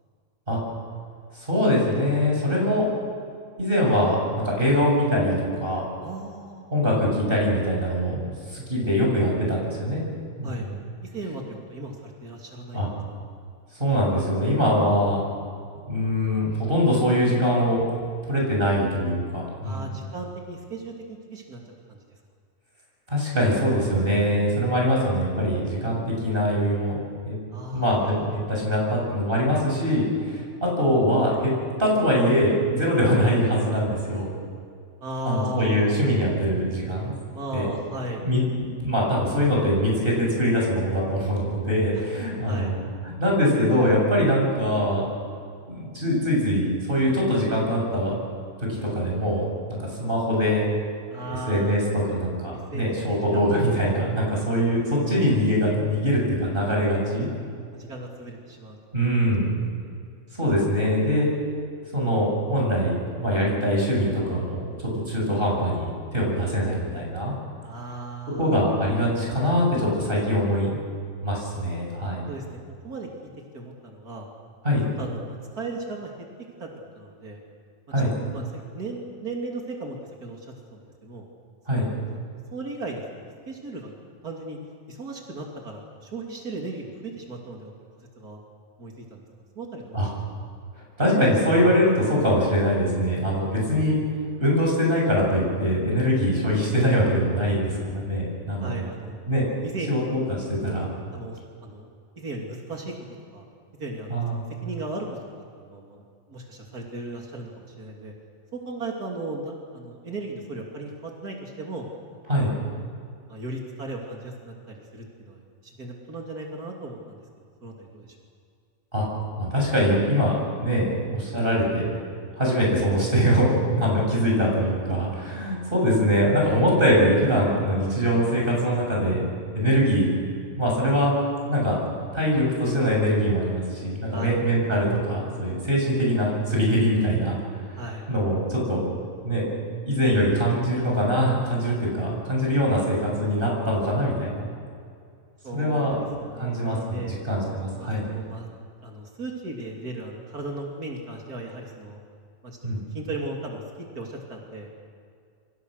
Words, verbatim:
あ、そうですね。それも以前はなんか映画を見たりとか、音楽聴いたりみたいなのも好きでよくやってたんですよね。うん。はい。以前はということは、今はされていらっしゃらないんあ、ですか？そうなんですよね。今は、うーん、ほとんどそういう時間を取れてないというか、うああ、ん。時間的にスケジュール的に厳しくなっちゃった感じですか？確かにそうですよね。それもありますよね。やっぱり時間的な余裕も、へまあ、へあ減ったしなったっていうのもありますし、あとは減ったとはいえ、ゼロではないはずなんですよ。あの、そういうあ、趣味にあてる時間まで、あ、はい。みまあ、多分そういうので見つけて作り出すものだと思うので、あはい。の、なんですけど、やっぱりなんか、うん、つついついそういうちょっと時間があった時とかでも、なんかスマホで ああ、SNS とかなんか、ね、ショー エスエヌエス ト動画みたいな、なんかそういうそっちに逃げが逃げるっていうか流れがち時間が潰れてしまうと。うーん。そうですね。で、その本来、ま、やりたい趣味とかもちょっと中途半端に手を出せないみたいなとこああ。がありがちかなってちょっと最近思いますね。はい。そうですね、ここまで聞いてきて思ったのが、はい。ちょっとあの、ま、使える時間が減ってきたってことなので、ま、ちょっと、はい。ま、さいねん年齢のせいかもって先ほどおっしゃってたと思うんですけども、その、はい。それ以外にですね、スケジュールが単純に忙しくなったから、消費してるエネルギーが増えてしまったのではという仮説が思いついたんですが、そのあたりどうでしあ、ょうか？確かにそう言われるとそうかもしれないですね。あの、別に運動してないからといってエネルギー消費してないわけでもないですからね。あはい、の、あの、ね、仕以前より事とかしてたらあの、あの、以前より難しいこととか、以前よりあの、そのああ。責任があることとかっていうのを、ま、もしかしたらされていらっしゃるのかもしれないので、そう考えるとあの、なあの、エネルギーの総量は仮に変わってないとしても、あはい。の、ま、より疲れを感じやすくなったりするっていうのは自然なことなんじゃないかなと思ったんですけど、そのあたりどうでしょう？あ、ま、確かに今ね、おっしゃられて、初めてその視点をあの、気づいたというか、そうですね、なんか思ったより普段の日常の生活の中でエネルギー、まあ、それはなんか体力としてのエネルギーもありますし、なんかメはい。メンタルとか、そういう精神的なすり減りみたいなはい。のをちょっとね、以前より感じるのかな、感じるというか、感じるような生活になったのかなみたいな。それはそうですよ感じね。ますね。実で、感してます。ま、はい。その、ま、あの、数値で出るあの、体の面に関してはやはりその、ま、ちょっとうん。筋トレも多分好きっておっしゃってたので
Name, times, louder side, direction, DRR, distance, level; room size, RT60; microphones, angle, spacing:
voice 1, 1.4-2.9 3.6-5.3 5.6-5.8 6.7-10.0 10.4-10.7 12.7-12.9 13.7-15.2 15.8-17.8 18.3-20.0 23.1-27.0 27.3-27.4 27.7-31.5 31.8-34.3 35.3-37.1 37.5-37.7 38.2-38.4 38.8-42.8 43.2-45.1 45.7-48.2 48.6-49.4 49.7-50.7 51.3-51.8 52.1-57.3 58.9-59.5 60.4-61.3 61.9-64.7 65.1-67.3 68.4-70.8 71.2-72.3 74.6-74.8 77.9-78.1 81.7-81.9 89.9-90.1 91.0-94.0 94.4-98.8 99.3-99.5 99.9-100.8 104.1-104.3 112.3-112.5 118.9-119.1 119.4-120.4 120.6-121.9 122.4-130.2 130.6-131.1 131.5-131.8 132.1-137.4 138.1-138.8 139.2-139.4 139.9-144.5 145.5-146.0 146.4-148.1 152.6-152.8, equal, 35° right, -2 dB, 7.6 m, -23 dB
voice 2, 6.0-6.7 10.4-10.7 11.0-12.9 19.6-21.6 21.9-22.0 27.5-28.2 35.0-36.0 37.3-38.3 41.9-42.0 42.5-42.8 51.1-51.8 52.5-53.6 55.1-55.3 57.7-59.0 59.2-59.5 59.8-59.9 67.6-68.6 72.2-74.3 75.0-76.1 76.6-77.4 78.1-80.5 80.7-81.3 81.7-82.0 82.5-83.9 84.2-84.6 84.9-87.7 88.0-88.4 88.8-89.2 89.5-90.1 98.6-99.2 99.6-99.9 100.7-100.9 101.1-101.9 102.2-103.0 103.3-103.4 103.8-104.2 104.6-105.2 105.6-106.0 106.3-108.1 108.5-111.9 113.3-117.2 117.6-118.1 134.1-134.4 137.7-138.1 145.4-147.1 147.8-148.5 148.8-152.0 152.4-154.7, right 2 dB, 90° right, 0 dB, 3.4 m, -36 dB
28.0 x 24.5 x 6.6 m, 2.3 s
omnidirectional pair, 1.6 m